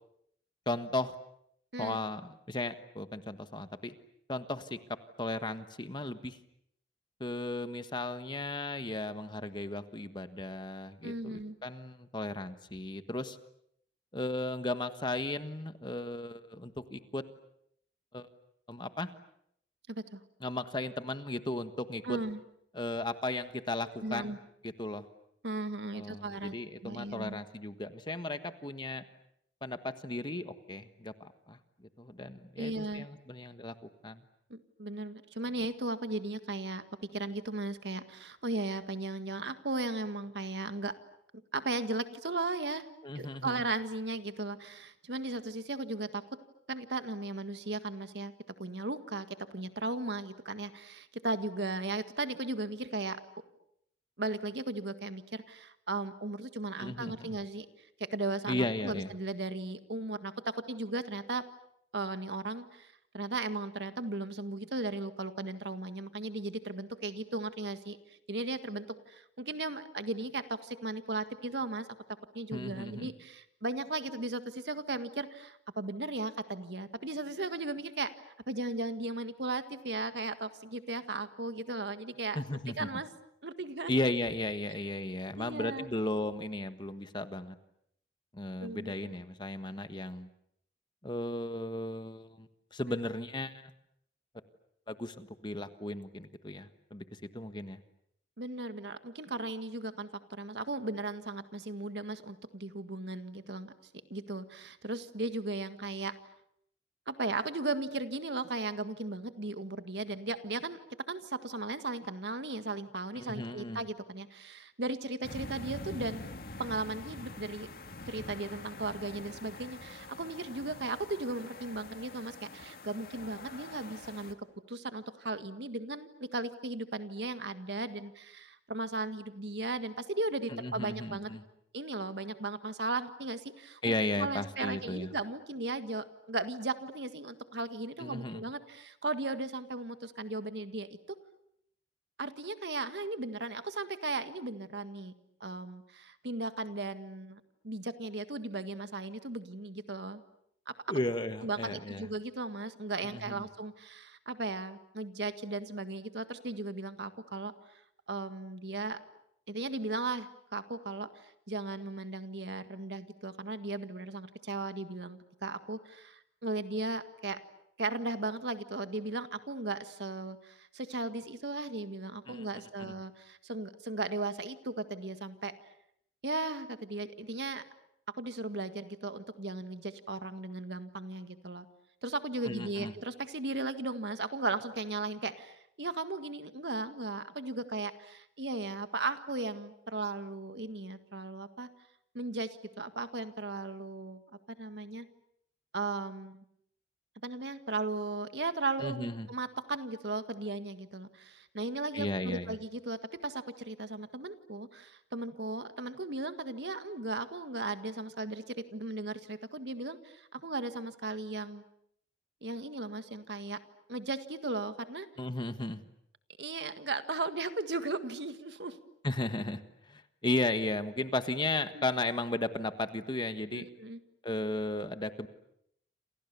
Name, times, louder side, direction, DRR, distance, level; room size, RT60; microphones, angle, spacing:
voice 1, 0.7-1.1 1.8-3.9 4.3-4.8 5.2-6.4 7.2-13.4 14.1-17.2 18.1-18.3 18.7-19.1 20.4-22.2 22.7-24.3 24.6-25.1 25.9-29.0 29.6-33.7 34.0-34.2 43.0-43.6 56.8-57.4 58.5-59.1 72.5-73.1 82.3-82.9 83.9-87.6 88.3-90.3 91.0-93.7 94.9-97.8 113.1-113.8 130.5-131.4 133.8-135.1 138.0-138.4 150.9-152.1 153.0-153.5 172.3-172.5 172.8-172.9 182.4-182.9 198.8-199.3 201.9-202.6 215.2-215.8 219.0-223.7 224.2-225.3, left 2 dB, 25° left, 10 dB, 1.4 m, -35 dB
voice 2, 11.0-11.5 19.9-20.2 22.0-22.4 24.0-24.4 25.4-26.5 26.8-27.4 32.6-33.1 34.5-36.8 37.1-40.9 41.5-42.9 43.1-46.4 46.7-48.3 48.6-53.2 54.2-57.6 58.1-61.4 61.9-68.0 68.3-71.9 72.3-78.1 78.5-82.4 82.8-83.1 83.4-84.0 85.4-85.9 88.6-89.2 92.9-93.0 98.4-103.7 104.1-106.1 107.1-110.8 111.1-116.3 116.6-117.7 118.1-131.3 131.7-141.0 142.2-145.1 145.4-150.2 151.4-157.5 158.1-159.0 159.5-167.4 167.8-175.5 176.2-177.6 178.2-181.6 182.0-191.7 192.1-194.2 194.6-195.1 195.7-196.4 197.2-211.6 212.4-213.6 213.9-215.1 216.4-218.8 221.7-221.8 223.5-224.0, right 2 dB, 75° right, 10 dB, 1.8 m, -36 dB
sound 1, 115.2-124.3, left 2 dB, 55° left, 2.0 m, -45 dB
28.5 x 28.5 x 7.0 m, 0.71 s
head